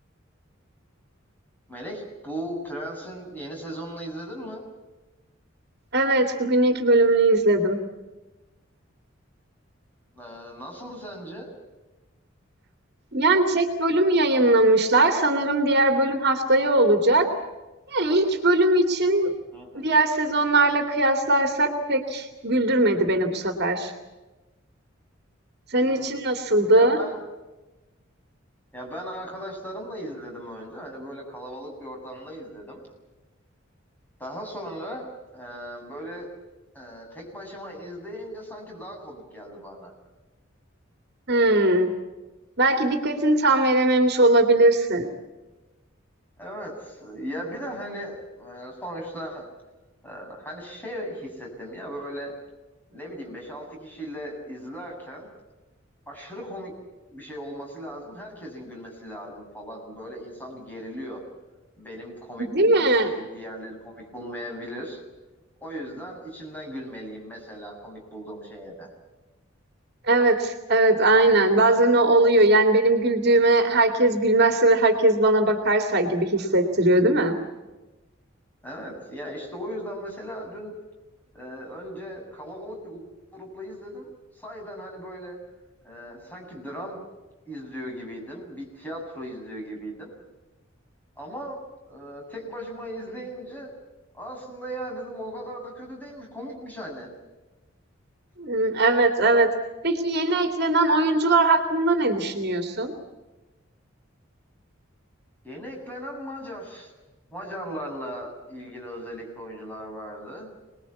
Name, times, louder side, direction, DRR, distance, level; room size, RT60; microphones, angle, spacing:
voice 1, 1.7-4.6 10.1-11.5 19.5-19.9 25.9-26.1 26.7-27.2 28.7-32.9 34.2-36.3 36.7-39.9 46.4-49.5 50.0-52.3 52.9-55.3 56.1-56.7 57.1-61.2 61.8-65.0 65.6-68.9 78.6-80.7 81.3-83.0 83.3-85.4 85.8-87.0 87.5-90.1 91.2-93.7 94.1-97.1 105.4-106.9 107.3-110.5, equal, 10° left, 0 dB, 7.6 m, -37 dB
voice 2, 5.9-7.8 13.1-17.3 17.9-19.3 19.7-23.9 25.7-27.0 41.3-41.9 42.6-45.1 62.5-63.1 70.0-77.4 98.4-99.5 99.8-102.9, right 2 dB, 55° right, 6 dB, 2.5 m, -20 dB
27.0 x 20.5 x 8.4 m, 1.1 s
head